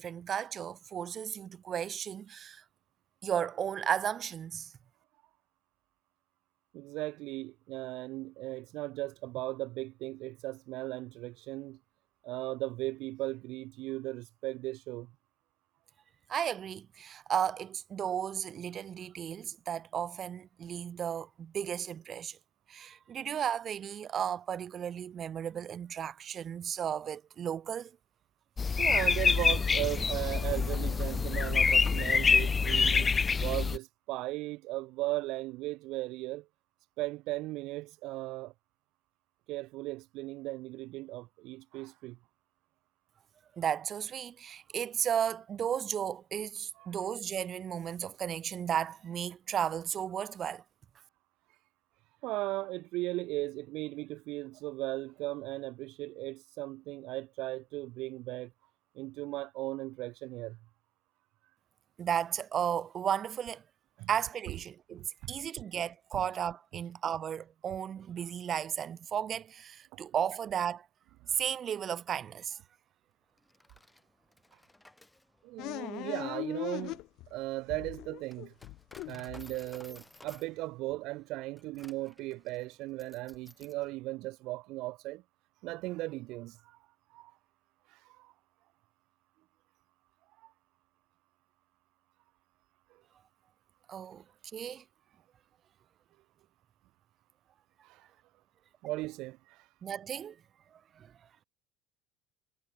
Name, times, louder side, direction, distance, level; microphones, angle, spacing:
voice 1, 0.0-2.6 3.2-4.7 16.3-22.4 22.7-27.9 43.6-50.6 62.0-63.6 64.1-70.9 71.3-72.6 93.9-94.2 94.5-94.8 99.8-100.4 100.7-101.1, right 8 dB, 40° right, 0.9 m, -34 dB
voice 2, 6.7-11.8 12.2-15.1 28.8-33.1 33.4-36.5 37.0-38.5 39.5-42.2 46.8-46.9 52.2-58.5 58.9-60.6 64.0-64.1 64.9-65.3 69.9-70.0 75.4-77.0 77.3-78.5 79.1-85.2 85.6-86.8 87.1-87.3 87.9-88.3 90.4-90.5 97.8-98.0 98.8-99.6, right 19 dB, 55° right, 0.6 m, -37 dB
sound 1, 28.6-33.8, left 5 dB, 25° left, 0.4 m, -26 dB
Coin (dropping), 73.4-83.9, left 2 dB, 10° left, 7.5 m, -58 dB
sound 2, 75.6-77.3 77.7-80.0, left 18 dB, 55° left, 3.3 m, -40 dB
figure-of-eight pair, 65°, 0 cm